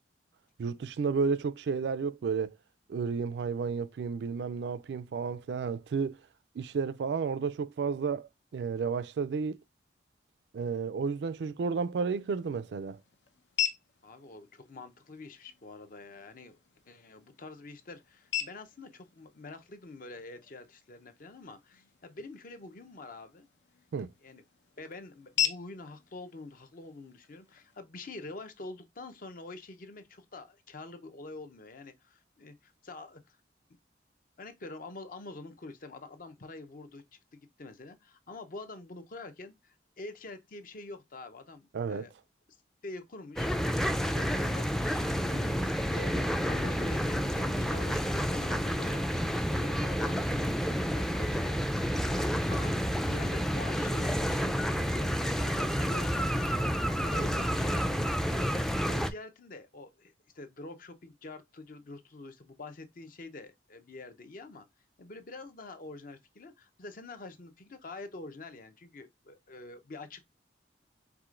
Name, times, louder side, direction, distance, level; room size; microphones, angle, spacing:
voice 1, 0.6-2.5 2.9-6.2 6.6-9.6 10.5-13.0 23.9-24.1 41.7-42.1, right 5 dB, 70° right, 0.3 m, -32 dB
sound 1, 11.8-27.8, left 9 dB, 85° left, 0.8 m, -41 dB
voice 2, 14.0-16.6 16.9-23.5 24.2-24.4 24.8-33.4 34.4-37.0 37.3-42.1 42.8-56.5 57.0-58.5 58.9-64.7 65.0-70.3, left 2 dB, 50° left, 0.7 m, -46 dB
sound 2, 43.4-59.1, equal, 5° left, 0.3 m, -30 dB
4.8 x 3.7 x 2.4 m
head